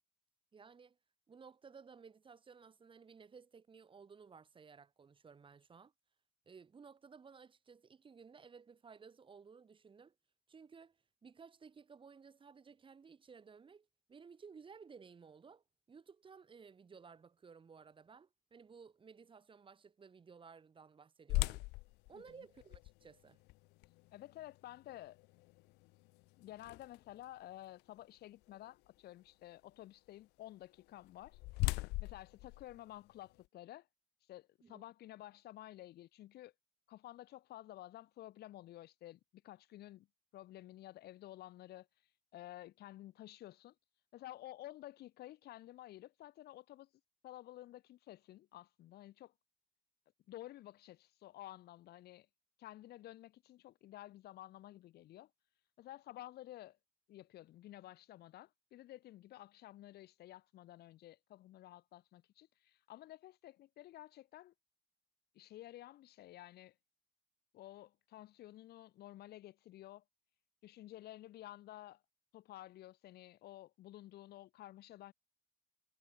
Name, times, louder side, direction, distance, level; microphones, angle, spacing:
voice 1, 0.5-1.0 1.3-5.9 6.5-10.1 10.5-21.6 22.1-23.4 34.6-34.8, right 5 dB, 30° right, 2.3 m, -57 dB
sound 1, 21.3-27.2 27.8-27.9 28.5-28.7 30.8-33.5, left 23 dB, 90° left, 0.4 m, -41 dB
voice 2, 22.1-22.5 24.1-25.2 26.4-31.4 32.0-33.9 34.3-36.5 36.9-40.1 40.3-41.9 42.3-43.7 44.1-46.9 47.2-49.3 50.3-52.3 52.6-55.3 55.8-56.8 57.1-64.5 65.3-66.7 67.5-70.0 70.6-72.0 72.3-75.1, left 14 dB, 70° left, 2.2 m, -52 dB
cardioid pair, 110°, 17 cm